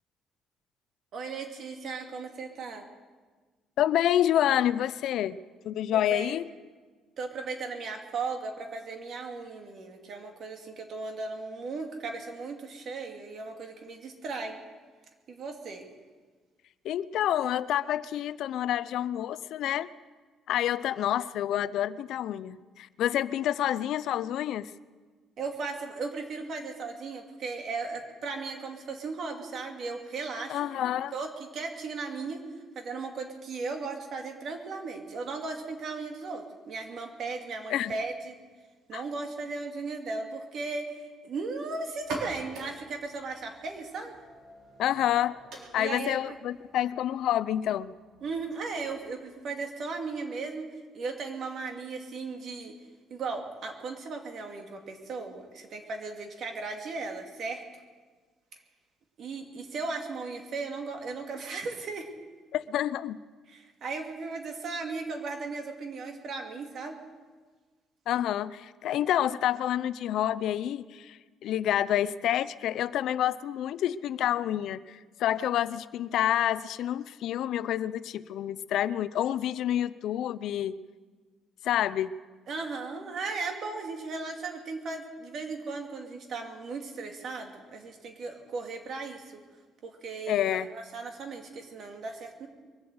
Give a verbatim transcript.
Oi, Letícia, como você tá? Tô bem, Joana, e você? Tudo Tô jóia bem. aí? Tô aproveitando a minha folga pra fazer minha unha, menina, que é uma coisa assim que eu tô andando muito, com a cabeça muito cheia e é uma coisa que me distrai. E você? Então, eu tava aqui, tô no horário de almoço, né? Aí eu tá. Nossa, eu adoro pintar unha. Você pinta sozinha suas unhas? Eu faço, eu prefiro fazer sozinha porque é, é, pra mim é como se fosse um hobby, sabe? Eu relaxo, Aham. tô aqui quietinha na minha, fazendo uma coisa que eu gosto de fazer tranquilamente. Eu não gosto de pintar a unha dos outros. Minha irmã pede, minha mãe pede. Não gosto de fazer as unhas dela porque não me sinto bem. Acho que a pessoa vai achar feio, sabe? Aham. E Aí aí você, eu, você faz como hobby, então. uhum, é, eu, eu prefiro fazer só a minha mesmo. E eu tenho uma mania assim de. Igual, a- quando você vai fazer a unha de uma pessoa, você tem que fazer do jeito que agrade ela, certo? E, e se eu acho uma unha feia, eu não, go- eu não quero fazer. Aí eu prefiro fazer só a minha, que eu guardo as minhas opiniões pra mim, sabe? Aham. Então, você tá falando de hobby aí, ligado à estética. Eu também gosto muito de pintar unha. Só que eu gosto de pintar assistindo um filme ou coisa do tipo, me distrai muito. Ou um vídeo no YouTube, sabe? Aham, ah, é bom a gente relaxar, tem que fazer, de vez em quando, quando a gente tá muito estressado, a gente tem que correr pra isso, porque pra É. relaxar nossa mente, porque senão não dá certo.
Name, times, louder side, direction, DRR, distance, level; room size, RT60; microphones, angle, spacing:
voice 1, 1.1-2.9 5.9-6.4 7.2-14.6 15.3-15.8 25.4-30.7 31.1-32.4 32.8-38.4 38.9-44.2 45.8-46.4 48.2-50.7 50.9-52.7 53.1-57.6 59.2-62.1 63.5-67.0 82.5-89.4 89.8-92.5, right 4 dB, 50° right, 4 dB, 2.2 m, -36 dB
voice 2, 3.8-5.4 5.6-6.5 16.8-19.9 20.5-24.7 30.5-31.1 37.7-38.0 38.9-39.0 44.8-45.3 45.7-47.9 62.5-63.2 68.1-80.7 81.6-82.1 90.3-90.7, left 11 dB, 70° left, 16 dB, 0.5 m, -28 dB
sound 1, 41.9-49.4, right 2 dB, 75° right, 4.2 m, -46 dB
23.0 x 7.9 x 7.8 m, 1.4 s
cardioid pair, 135°, 0 cm